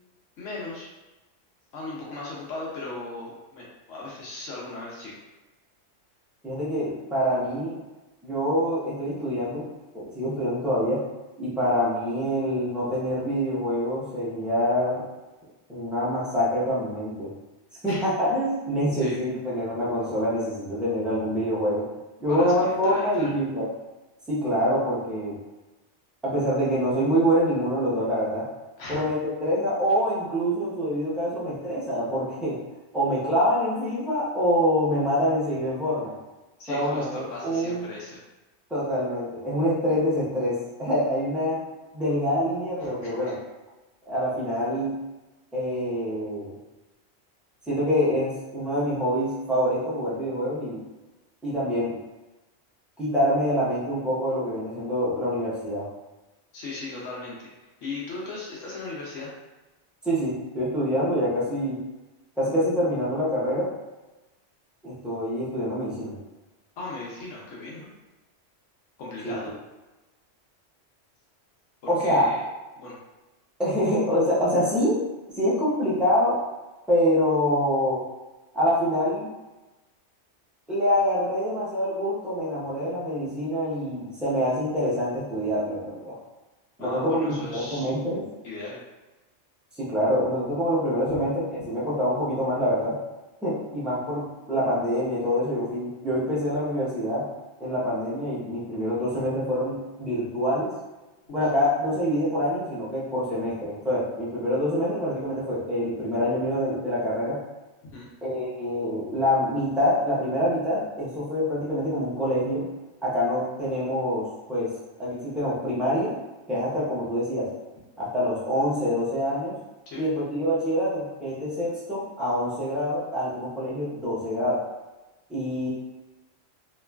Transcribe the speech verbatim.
menos, ando un poco más ocupado, pero bueno, a veces alguna vez sí. Fíjate que para mí, yo estoy estudiando, eh, sigo estudiando todavía, y para mí el no tener videojuegos sería una masacre para mi mente. Sí. Necesito tener una consola, necesito tener algún videojuego. Yo Para juego desconectar, Fortnite y claro. FIFA. Sí, claro, porque a pesar de que no soy muy bueno en ninguno de los dos, la verdad, pero me estresa, o incluso en su debido caso me estresa, porque o me clavan en FIFA o me matan enseguida en Fortnite. Sí, Pero bueno, justo, es pasa siempre un, eso. totalmente, es un estrés desestrés. Hay una delgada línea, pero que bueno, a la final eh, siento que es uno de mis hobbies favoritos jugar videojuegos y, y también quitarme de la mente un poco de lo que viene siendo la universidad. Sí, sí, totalmente. ¿Y tú entonces estás en la universidad? Sí, sí, estoy estudiando ya casi, casi casi terminando la carrera. Estoy estudiando medicina. Ah, medicina, qué bien. Complicado, Sí. O sea, porque, bueno, o sea, o sea, sí, sí es complicado, pero a la final le agarré demasiado el gusto, me enamoré de la medicina y se me hace interesante estudiarla, en realidad. Lo ah, noto como bueno, en los eso primeros es semestres. ideal. Sí, claro, lo noto como en los primeros semestres, que sí me costaba un poquito más, la verdad. Y más por la pandemia y todo eso. Yo, fui- yo empecé en la universidad en la pandemia y mis primeros dos semestres fueron virtuales. Bueno, acá no se divide por año, sino que por semestre. Entonces, mis primeros dos semestres prácticamente fue el primer año mío de, de la carrera. Mm. Eh, la mitad, la primera mitad, eso fue prácticamente como un colegio. Acá no tenemos, pues, aquí sí tenemos primaria, que es hasta, como tú decías, hasta los once doce años, y Sí. después tiene bachillerato, que es de sexto a once grados, al mismo colegio doce grados. Y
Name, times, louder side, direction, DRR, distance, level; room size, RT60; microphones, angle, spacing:
voice 1, 0.4-0.9 1.7-5.1 17.9-18.0 18.9-19.1 22.3-23.3 28.8-29.0 36.6-38.2 43.3-43.4 56.5-57.4 57.8-59.3 66.8-67.9 69.0-69.5 71.8-72.4 72.8-72.9 86.8-87.9 88.4-88.8 91.1-91.2 91.6-91.7 101.3-101.4 107.9-108.1 119.9-120.0, left 3 dB, 90° left, -5 dB, 1.1 m, -37 dB
voice 2, 6.4-7.8 8.2-9.7 9.9-11.0 11.4-15.0 15.7-17.3 17.8-21.9 22.2-23.7 24.3-25.4 26.2-28.5 28.9-32.6 32.9-36.2 36.7-37.9 38.7-41.6 41.9-43.4 44.1-44.9 45.5-46.5 47.7-50.8 51.4-51.9 53.0-55.9 60.0-61.8 62.4-63.7 64.8-66.1 69.2-69.4 71.9-72.3 73.6-75.0 75.4-76.4 76.9-78.0 78.5-79.3 80.7-86.2 86.8-88.2 89.8-93.0 93.4-97.3 97.6-100.7 101.3-107.4 108.2-112.7 113.0-114.7 115.0-116.1 116.5-117.5 118.0-119.5 120.0-124.6 125.3-125.7, equal, ahead, -9 dB, 0.6 m, -25 dB
2.9 x 2.3 x 2.2 m, 1.1 s
omnidirectional pair, 1.3 m